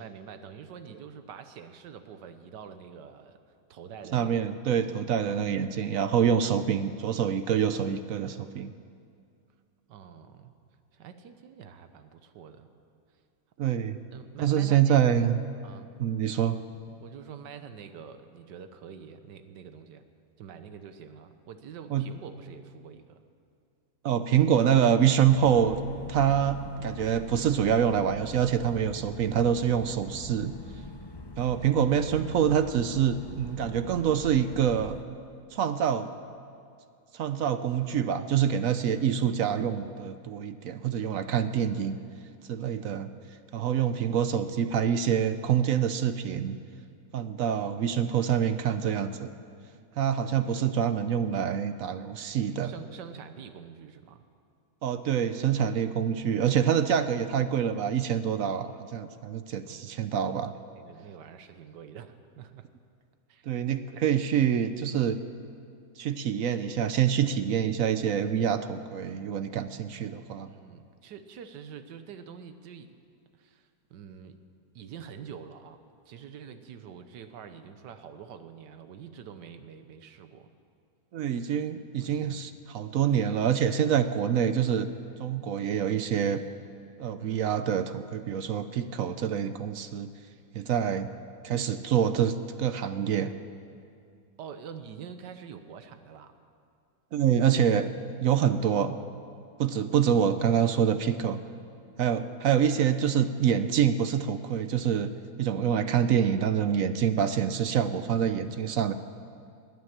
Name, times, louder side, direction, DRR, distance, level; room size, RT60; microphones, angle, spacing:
voice 1, 0.0-5.6 9.9-10.5 10.9-12.7 14.1-15.2 15.6-15.9 17.0-20.0 20.4-23.2 41.3-41.6 52.6-54.2 59.6-59.8 60.3-60.4 60.7-62.6 63.3-63.5 68.2-69.4 70.5-72.9 73.4-74.4 74.7-80.5 82.0-82.4 87.2-87.4 94.4-96.3 108.0-108.3, right 7 dB, 90° right, 9 dB, 1.5 m, -46 dB
voice 2, 4.1-8.7 13.6-14.0 14.4-15.4 16.0-16.6 21.9-22.1 24.0-25.8 26.1-30.5 31.4-35.0 35.5-36.1 37.1-42.0 42.5-43.1 43.5-46.6 47.1-49.3 50.0-52.7 54.8-60.5 63.5-65.2 66.0-70.5 81.1-84.9 85.2-86.4 87.0-90.1 90.5-91.1 91.4-93.3 97.1-97.9 98.2-99.0 99.6-101.4 102.0-105.1 105.4-108.9, right 8 dB, 65° right, 11 dB, 0.9 m, -26 dB
sound 1, 25.2-35.0, left 1 dB, 25° left, 0.5 m, -43 dB
20.5 x 9.5 x 7.3 m, 2.3 s
omnidirectional pair, 1.8 m